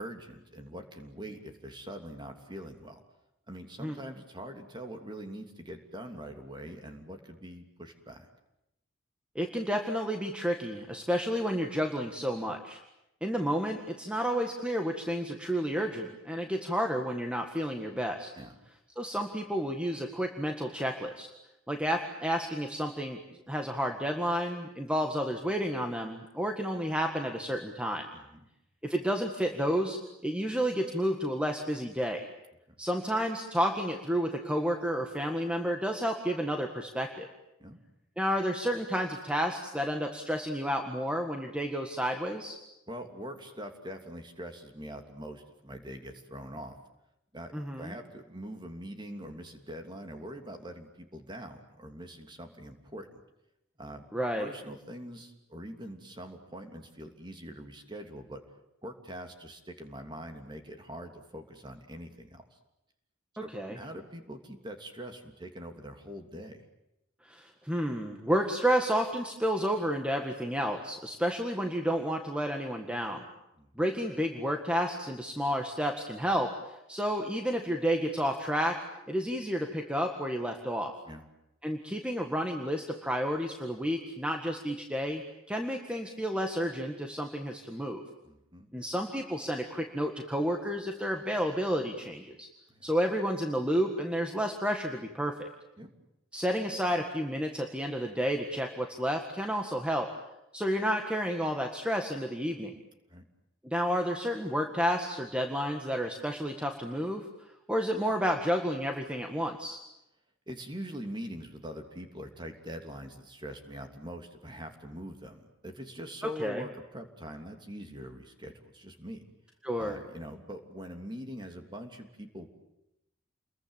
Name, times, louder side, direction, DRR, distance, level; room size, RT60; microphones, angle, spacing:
voice 1, 0.0-3.0 3.5-8.3 18.4-18.6 28.1-28.5 37.6-37.8 42.9-46.8 47.3-53.2 53.8-54.0 54.4-58.4 58.8-62.6 63.4-66.6 73.6-73.9 81.1-81.3 88.2-88.7 92.7-92.9 95.8-95.9 103.1-103.2 110.5-119.2 119.8-122.5, equal, 20° right, 5 dB, 3.0 m, -43 dB
voice 2, 9.4-12.8 13.2-18.3 19.0-21.3 21.7-23.2 23.5-28.1 28.8-32.3 32.8-37.3 38.2-42.6 47.5-47.9 54.1-54.5 63.4-63.8 67.2-73.3 73.8-80.9 81.6-85.2 85.5-88.0 88.7-92.5 92.8-95.5 96.3-100.1 100.5-102.8 103.6-109.8 116.4-116.6 119.6-120.0, equal, 5° right, 3 dB, 1.7 m, -31 dB
29.0 x 22.0 x 9.1 m, 0.86 s
head